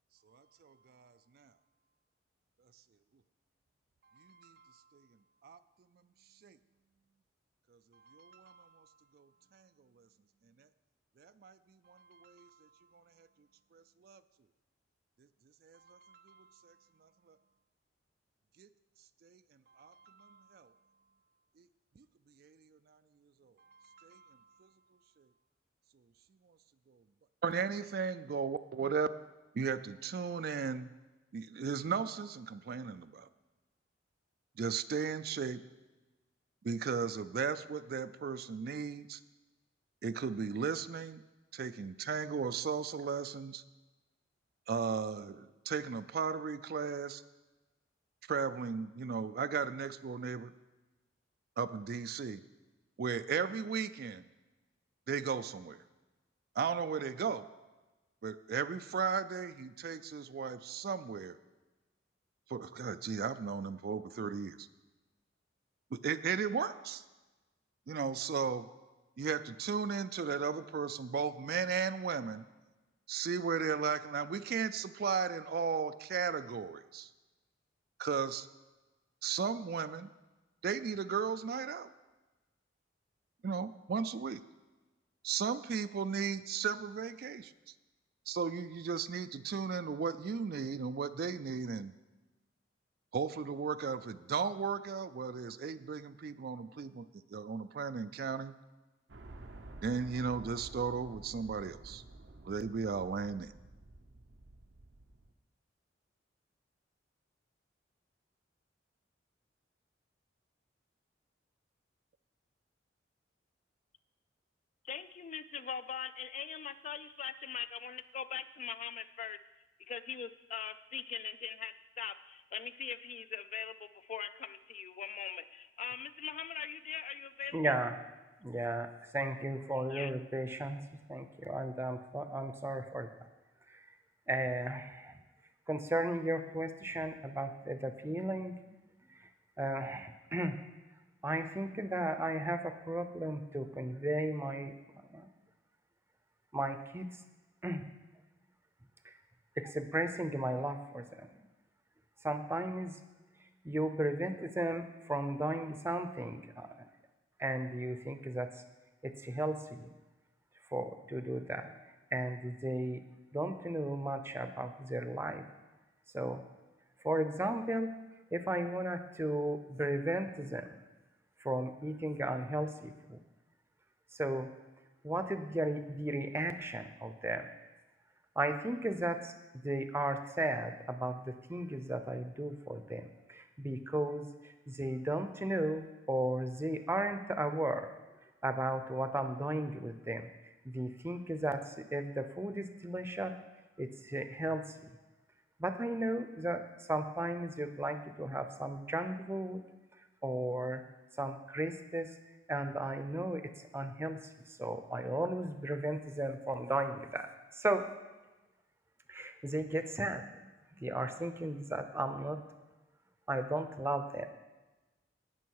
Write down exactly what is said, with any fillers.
So I tell guys now, I said, look, you need to stay in optimum shape. Because if your woman wants to go tango lessons, and that, that might be one of the ways that you're going to have to express love to. This, this has nothing to do with sex and nothing like Get, stay in optimum health. It, you could be eighty or ninety years old. Stay in physical shape. So if she wants to go burn anything, go whatever, you have to tune in. There's no sense in complaining about it. Just stay in shape, because if that's what that person needs, it could be listening, taking tango or salsa lessons, uh, taking a pottery class, traveling. You know, I got a next door neighbor up in D C where every weekend they go somewhere. I don't know where they go, but every Friday he takes his wife somewhere. For God, gee, I've known him for over thirty years. It, and it works. You know, so you have to tune into that other person, both men and women, see where they're lacking. Now, we can't supply it in all categories, because some women, they need a girls' night out, you know, once a week. Some people need separate vacations. So you, you just need to tune into what you need and what they need, and hopefully it'll work out. If it don't work out, well, there's eight billion people on the people on the planet and counting, then, you know, just start over with somebody else. They be our land in. Thank you, Mister Vauban. And A M, I saw you flash the mic. I wanted to go back to Muhammad first because he was uh, speaking and then had to stop. Let me see if he's available before I come to you. One moment. Uh, Mister Muhammad, are you there? Are you available? Yeah, yeah. Thank you for your patience. Thank you. And I'm, I'm sorry for that. Uh, concerning your question about the feeling, uh, I think that I have a problem to convey my my kids expressing my love for them. Sometimes you prevent them from doing something, uh, and you think that it's healthy for to do that, and they don't know much about their life. So, for example, if I wanted to prevent them from eating unhealthy food, so what is the, the reaction of them? I think that they are sad about the things that I do for them, because they don't know or they aren't aware about what I'm doing with them. They think that if the food is delicious, it's uh, healthy. But I know that sometimes you'd like to have some junk food or some crisps, and I know it's unhealthy, so I always prevent them from doing that. So they get sad. They are thinking that I'm not, I don't love them.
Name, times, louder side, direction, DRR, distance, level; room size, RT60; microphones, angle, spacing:
voice 1, 0.3-1.5 4.2-5.0 5.4-5.6 6.4-6.6 8.1-8.9 9.1-9.7 10.0-10.1 10.6-10.7 11.2-11.6 11.9-12.5 12.9-13.3 13.7-14.2 15.6-16.7 17.3-17.4 18.6-18.7 19.2-19.4 19.8-20.7 21.6-21.7 22.0-22.1 22.4-23.0 23.4-24.4 27.4-29.1 29.5-30.9 31.3-33.3 34.6-35.6 36.6-39.2 40.0-41.2 41.5-43.6 44.7-47.2 48.3-50.5 51.6-52.4 53.0-54.2 55.1-55.8 56.6-57.4 58.2-61.4 62.5-64.7 65.9-67.0 67.9-68.7 69.2-72.4 73.1-77.1 78.0-78.5 79.2-80.1 80.6-81.9 83.4-84.4 85.2-87.5 88.3-91.9 93.1-97.1 97.3-98.5 99.8-102.0 102.4-103.5, right 6 dB, 55° right, 13 dB, 0.4 m, -36 dB
sound 1, 99.1-105.3, right 2 dB, 85° right, 0.8 m, -52 dB
voice 2, 114.8-119.4 119.9-127.8 129.9-130.1, left 8 dB, 40° left, 13 dB, 0.3 m, -41 dB
voice 3, 127.5-128.0 128.4-128.9 129.1-133.1 133.7-133.8 134.3-135.2 135.7-138.8 139.6-140.6 141.2-144.7 145.1-145.3 146.5-147.1 147.6-147.9 149.0-149.1 149.6-151.3 152.2-152.9 153.6-156.7 157.4-158.5 159.0-159.9 160.7-161.7 162.1-163.0 163.3-165.4 166.1-166.4 167.0-167.9 168.3-170.7 171.4-173.2 174.2-174.5 175.0-177.5 178.4-179.3 179.6-184.3 184.7-187.9 188.4-190.3 190.6-193.3 193.8-194.8 195.6-196.6 196.9-199.6 200.2-200.8 201.2-202.1 202.5-204.2 204.6-207.3 207.5-207.9 209.1-210.2 210.8-212.4 213.3-214.3, right 1 dB, 15° right, 9 dB, 0.6 m, -35 dB
17.5 x 6.2 x 4.7 m, 1.1 s
head